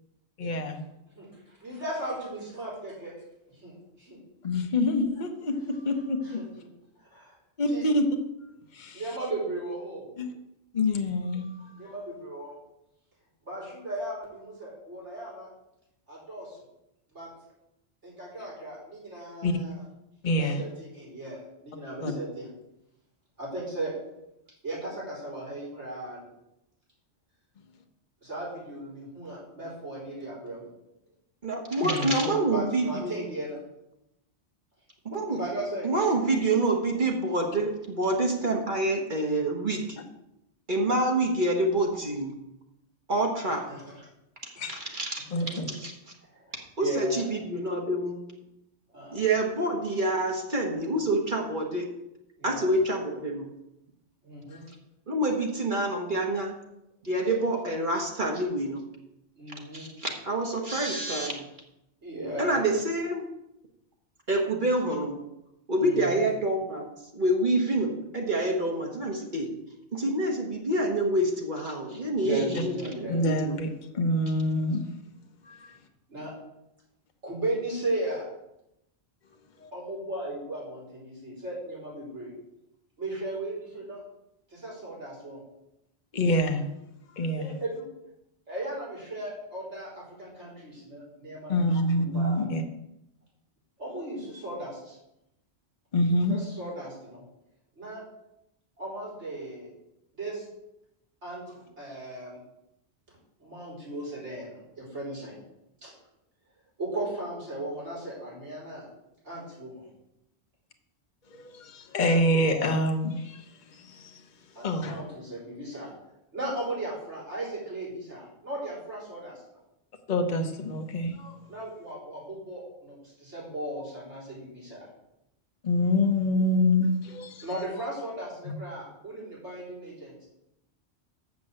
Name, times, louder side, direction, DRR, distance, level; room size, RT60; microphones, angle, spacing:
voice 1, 0.4-0.8 4.4-6.4 7.6-8.1 8.7-9.0 10.2-10.3 10.7-11.9 19.4-19.6 20.2-20.6 22.0-22.1 31.8-32.1 44.6-44.8 45.3-45.6 54.5-54.6 73.1-73.7 73.9-74.9 75.4-75.8 79.6-79.7 86.1-86.6 87.2-87.5 91.5-92.6 95.9-96.4 111.3-113.4 113.7-114.2 114.6-115.0 120.1-121.4 125.6-127.5 128.4-128.5, left 1 dB, 45° left, 5 dB, 1.1 m, -26 dB
voice 2, 1.6-3.1 3.5-4.2 6.2-6.4 7.1-7.3 7.7-7.8 8.9-10.1 11.8-12.6 13.4-15.5 16.1-16.6 17.1-17.3 18.0-19.7 20.4-22.5 23.4-23.9 24.6-26.3 28.2-30.7 31.8-32.2 32.5-33.6 35.3-35.9 43.5-44.0 44.7-45.8 46.3-47.4 48.9-49.3 52.4-52.7 54.2-54.6 59.4-59.9 62.0-62.7 65.8-66.2 72.2-73.3 76.1-76.3 77.2-78.3 79.7-82.3 83.0-84.0 84.5-85.4 87.4-87.8 88.5-91.6 92.0-92.4 93.8-95.0 96.3-97.2 97.8-98.0 98.8-99.7 100.1-100.4 101.2-102.4 103.4-105.4 105.8-105.9 106.8-108.9 109.2-109.9 114.5-115.9 116.3-119.4 121.5-124.9 127.4-130.3, right 1 dB, 85° right, -5 dB, 4.1 m, -36 dB
voice 3, 31.4-33.1 35.0-35.4 35.8-39.8 40.7-42.3 43.1-43.6 44.7-45.9 46.8-48.2 49.1-51.9 52.4-53.5 55.1-56.5 57.0-58.8 59.7-61.4 62.4-63.2 64.3-65.1 65.7-66.8 67.1-69.5 69.9-73.6, right 1 dB, 45° right, 0 dB, 1.5 m, -27 dB
6.9 x 6.2 x 7.6 m, 0.86 s
omnidirectional pair, 1.2 m